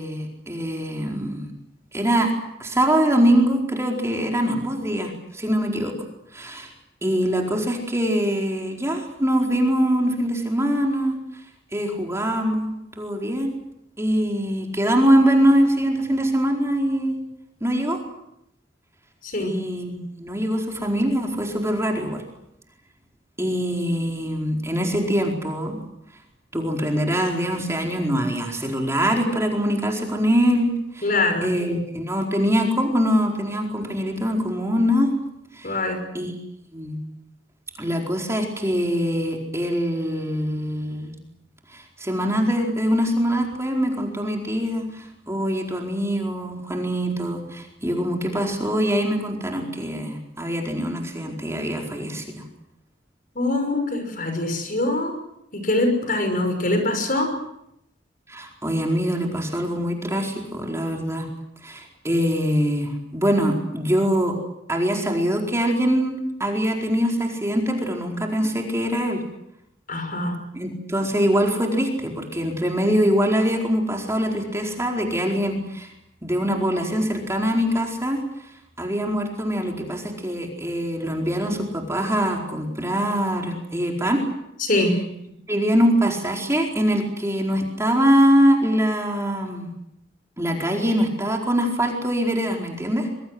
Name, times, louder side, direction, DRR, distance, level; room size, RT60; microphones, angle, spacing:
voice 1, 0.0-1.5 1.9-2.3 2.6-5.9 6.3-6.7 7.0-11.2 11.7-12.7 12.9-13.5 14.0-17.2 17.6-18.0 19.4-22.2 23.4-25.8 26.5-31.1 31.4-35.1 35.5-35.8 36.1-36.3 36.7-37.0 37.8-41.1 41.7-52.4 58.3-61.3 61.6-64.3 64.7-69.2 70.5-75.9 76.2-78.2 78.8-84.2 85.5-89.7 90.4-93.1, equal, 15° right, 1 dB, 4.4 m, -23 dB
voice 2, 31.0-31.5 35.6-36.0 53.4-55.1 55.5-57.3 69.9-70.4 84.6-85.0, left 2 dB, 50° left, 6 dB, 5.9 m, -23 dB
25.0 x 23.5 x 8.0 m, 0.81 s
head